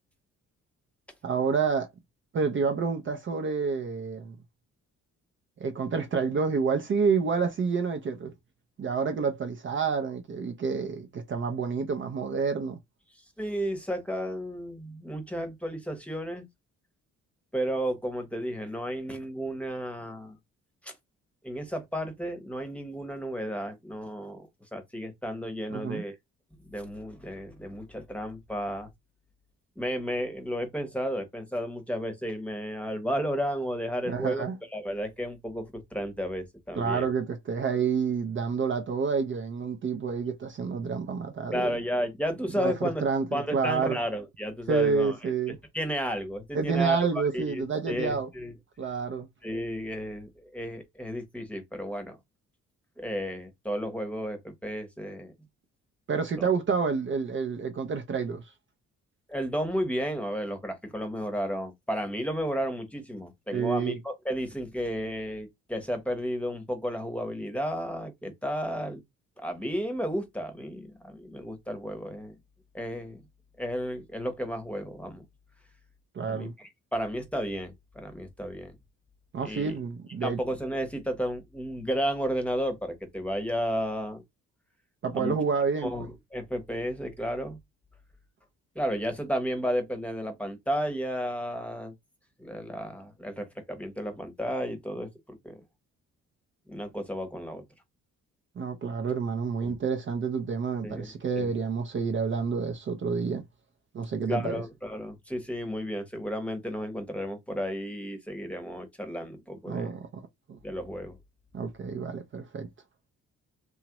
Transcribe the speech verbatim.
Ahora, pero te iba a preguntar sobre el Counter-Strike dos. Igual sigue igual así lleno de chetos. Ya ahora que lo actualizaron y que vi que, que está más bonito, más moderno. Sí, sacan muchas actualizaciones, pero como te dije, no hay ninguna, en esa parte no hay ninguna novedad, no, o sea, sigue estando lleno Ujú. de, de, mu- de- de mucha trampa. Me, me, lo he pensado, he pensado muchas veces irme al Valorant o dejar el juego, Ajá. pero la verdad es que es un poco frustrante a veces Claro también. que te estés ahí dándola toda y que venga un tipo ahí que está haciendo trampa a Claro, matarte. ya, ya tú No es sabes cuando, frustrante, cuando es tan claro. raro, ya tú sabes, Sí, no, este, sí. este tiene algo, este Él tiene tiene algo algo, sí, tú aquí, estás sí, chateado. sí, Claro. sí, es, es- es difícil, pero bueno, eh, todos los juegos F P S Pero sí te ha son... gustado el, el, el, el Counter-Strike dos. El dos muy bien, a ver, los gráficos lo mejoraron, para mí lo mejoraron muchísimo. Tengo Sí. amigos que dicen que, que se ha perdido un poco la jugabilidad, qué tal. A mí me gusta, a mí, a mí me gusta el juego, es, es, es el- es lo que más juego, vamos. A mí, Claro. para mí está bien, para mí está bien. No, sí, Y, y de, tampoco se necesita tan- un gran ordenador para que te vaya para a poderlo jugar bien. muchísimos F P S, claro. Claro, ya eso también va a depender de la pantalla, de la- el refrescamiento de la pantalla y todo eso, porque una cosa va con la otra. No, claro, hermano, muy interesante tu tema. Me Sí, parece que sí. deberíamos seguir hablando de eso otro día. No sé qué te parece. Claro, claro. Sí, sí, muy bien. Seguramente nos encontraremos por ahí y seguiremos charlando un poco de, Oh, de los juegos. ok, vale, perfecto.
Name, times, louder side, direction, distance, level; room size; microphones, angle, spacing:
voice 1, 1.2-1.9 2.3-4.4 5.6-8.3 8.8-12.8 25.7-26.0 34.1-34.6 36.8-41.7 42.6-44.0 44.7-45.6 46.5-48.3 48.8-49.3 56.1-58.4 63.5-64.0 76.1-76.5 79.3-80.4 85.0-85.9 98.6-103.4 103.9-104.6 109.7-110.6 111.5-112.7, right 5 dB, 40° right, 0.5 m, -29 dB
voice 2, 13.4-16.5 17.5-20.4 20.8-20.9 21.4-26.2 26.7-28.9 29.8-37.1 41.5-43.1 43.3-48.5 49.4-52.2 53.0-55.3 56.4-56.5 59.3-69.0 69.4-72.4 72.7-73.2 73.6-75.3 76.3-78.7 79.4-79.8 80.2-84.2 85.1-85.4 85.8-87.6 88.7-91.9 92.4-95.6 96.7-97.6 99.6-99.8 100.8-101.5 104.3-110.0 110.6-111.2, equal, 5° left, 0.9 m, -33 dB
2.9 x 2.3 x 2.9 m
cardioid pair, 90°, 30 cm